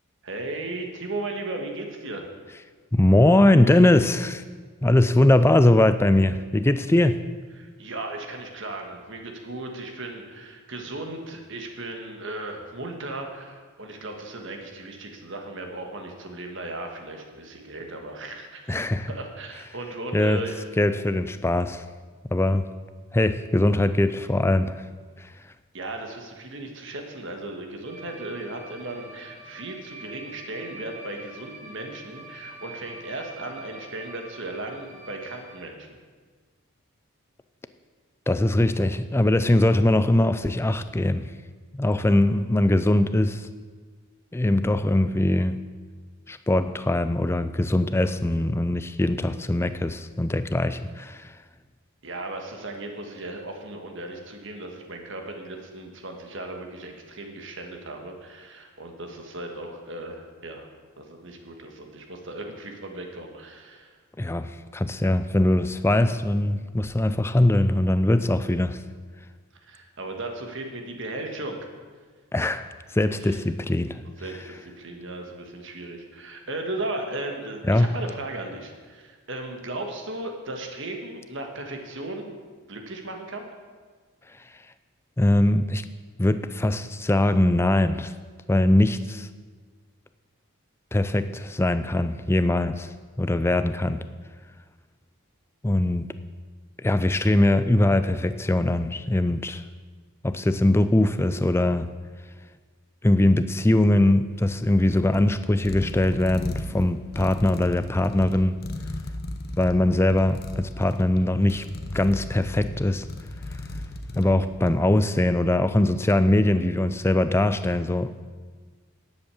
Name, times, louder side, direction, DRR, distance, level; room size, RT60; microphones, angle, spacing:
voice 1, 0.2-2.3 7.6-18.6 19.0-20.7 25.7-36.0 52.0-60.7 61.0-63.9 69.7-71.6 73.2-73.4 74.2-82.3 82.7-83.5, right 2 dB, 55° right, 3 dB, 1.6 m, -36 dB
voice 2, 2.9-4.4 4.8-7.2 18.7-19.1 20.1-20.4 20.8-21.8 22.3-22.6 23.1-24.8 25.2-25.3 38.3-41.2 41.7-43.5 44.3-45.6 46.3-51.3 64.2-68.8 72.3-74.0 77.7-77.9 85.2-85.8 86.2-88.1 88.5-89.3 90.9-92.9 93.2-94.0 95.6-96.1 96.8-99.6 100.2-101.9 103.0-108.6 109.6-111.6 111.9-113.1 114.2-118.1, left 1 dB, 10° left, 11 dB, 0.4 m, -21 dB
sound 1, 27.8-35.6, right 1 dB, 35° right, 1.7 m, -45 dB
sound 2, 104.3-114.9, left 1 dB, 45° left, 0.8 m, -37 dB
11.0 x 8.0 x 7.1 m, 1.5 s
head